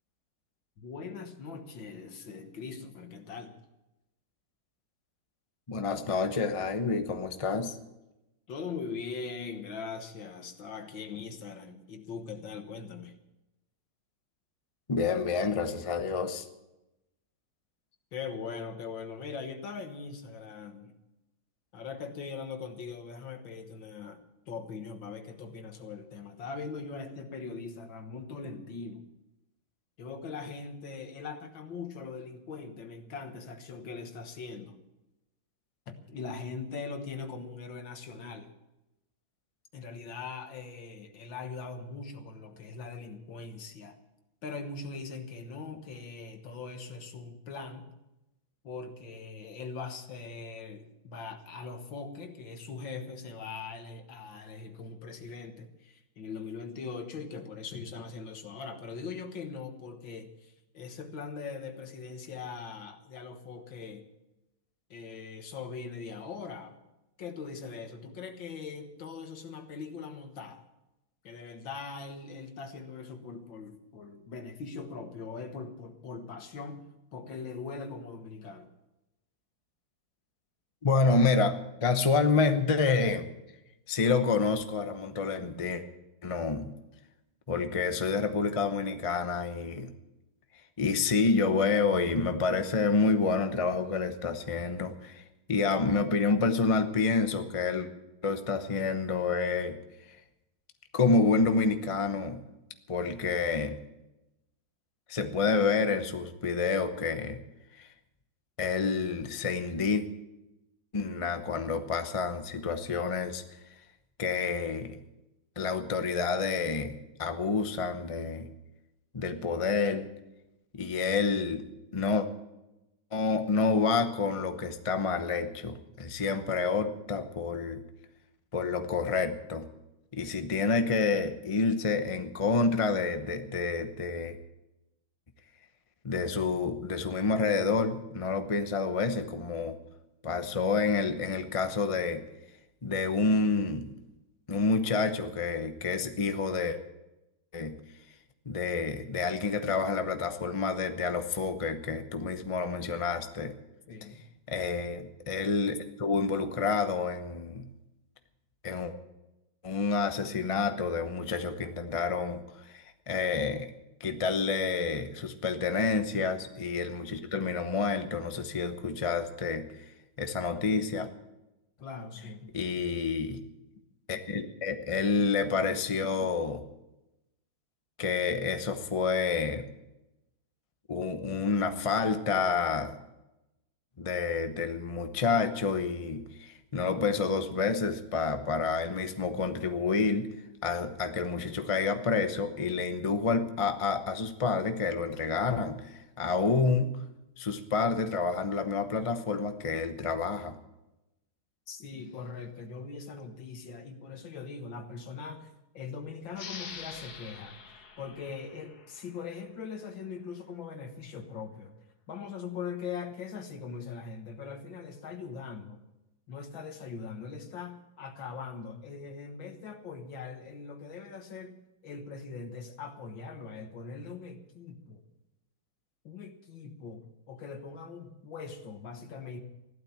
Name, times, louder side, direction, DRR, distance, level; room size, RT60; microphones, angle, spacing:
voice 1, 0.8-3.6 8.5-13.2 18.1-21.0 21.7-29.1 30.0-34.8 35.9-38.5 39.7-44.0 44.4-47.9 48.6-64.1 64.9-66.8 67.2-70.7 71.2-76.8 77.1-78.7 153.9-154.2 171.8-172.5 174.1-174.4 201.7-207.6 208.0-211.7 212.1-215.8 216.3-225.0 226.0-229.4, left 5 dB, 75° left, 7 dB, 2.1 m, -41 dB
voice 2, 5.7-7.8 14.9-16.4 80.8-83.3 83.9-85.8 86.2-86.7 87.5-89.9 90.8-95.2 95.5-97.9 98.2-99.8 100.9-102.4 102.9-103.8 105.1-107.4 107.8-107.9 108.6-110.1 110.9-113.4 114.2-115.0 115.6-118.5 119.1-120.1 120.7-121.7 121.9-122.3 123.1-127.8 128.5-129.7 130.1-134.4 136.0-139.8 140.2-142.2 142.8-143.9 144.5-146.8 147.5-147.8 148.5-153.6 154.5-157.7 158.6-158.9 159.6-163.7 164.0-169.7 170.2-171.1 172.5-173.4 174.1-176.6 178.0-179.7 180.9-182.9 184.0-190.3 190.6-197.0 197.4-200.6, left 4 dB, 30° left, 8 dB, 0.6 m, -28 dB
sound 1, 206.3-209.6, left 6 dB, 55° left, 1.6 m, -45 dB
15.5 x 12.0 x 7.2 m, 0.95 s
omnidirectional pair, 2.1 m